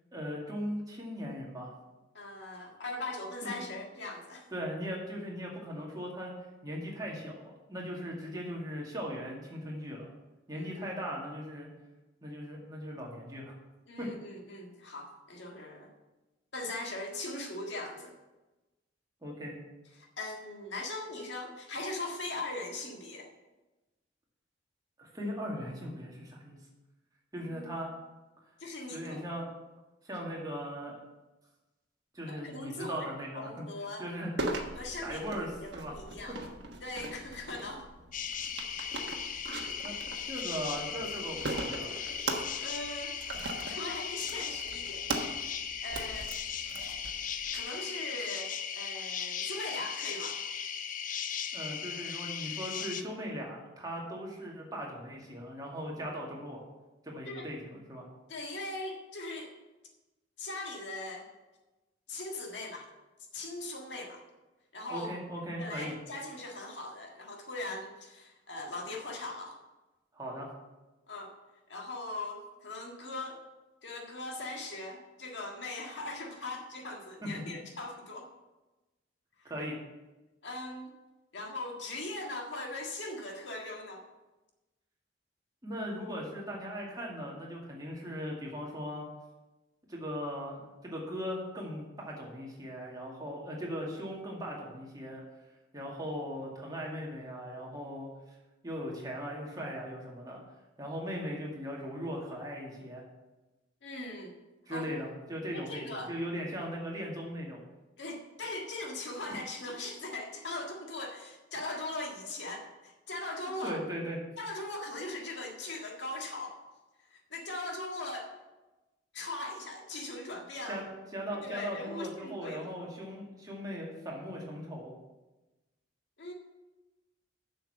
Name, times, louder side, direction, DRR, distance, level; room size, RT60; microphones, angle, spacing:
voice 1, 0.1-1.8 3.4-3.6 4.5-6.3 6.6-10.1 10.5-11.7 12.2-13.5 14.0-14.1 19.2-19.6 25.0-26.6 27.3-27.9 28.9-29.5 30.0-31.0 32.1-33.7 34.0-34.3 35.0-35.5 35.7-35.9 39.8-40.0 40.3-42.0 51.5-56.6 57.0-58.0 64.9-65.9 70.1-70.5 77.2-77.3 79.4-79.7 85.6-89.0 89.9-95.2 95.7-98.1 98.6-100.4 100.8-103.0 104.7-107.6 113.6-114.2 120.7-124.9, equal, 20° right, -2 dB, 2.2 m, -39 dB
voice 2, 2.1-4.5 10.5-10.8 13.9-15.9 16.5-18.1 19.9-23.3 27.4-27.7 28.6-29.2 32.3-34.0 34.7-35.2 35.6-36.4 36.8-37.9 42.6-43.1 43.7-45.3 45.8-46.3 47.5-50.4 57.2-57.5 58.3-59.5 60.4-61.3 62.1-62.8 63.3-64.2 64.7-65.1 65.6-69.5 71.1-71.3 71.7-73.4 73.8-78.3 79.4-79.5 80.4-80.9 81.3-84.0 103.8-104.3 104.7-104.9 105.5-106.1 108.0-113.8 114.4-116.6 117.1-118.3 119.1-120.8 121.4-122.9 126.2-126.3, left 2 dB, 65° left, 1 dB, 1.8 m, -40 dB
sound 1, 34.4-47.6, right 2 dB, 60° right, 1.3 m, -40 dB
sound 2, 38.1-53.0, left 7 dB, 45° left, 0.6 m, -37 dB
7.6 x 6.8 x 7.6 m, 1.1 s
head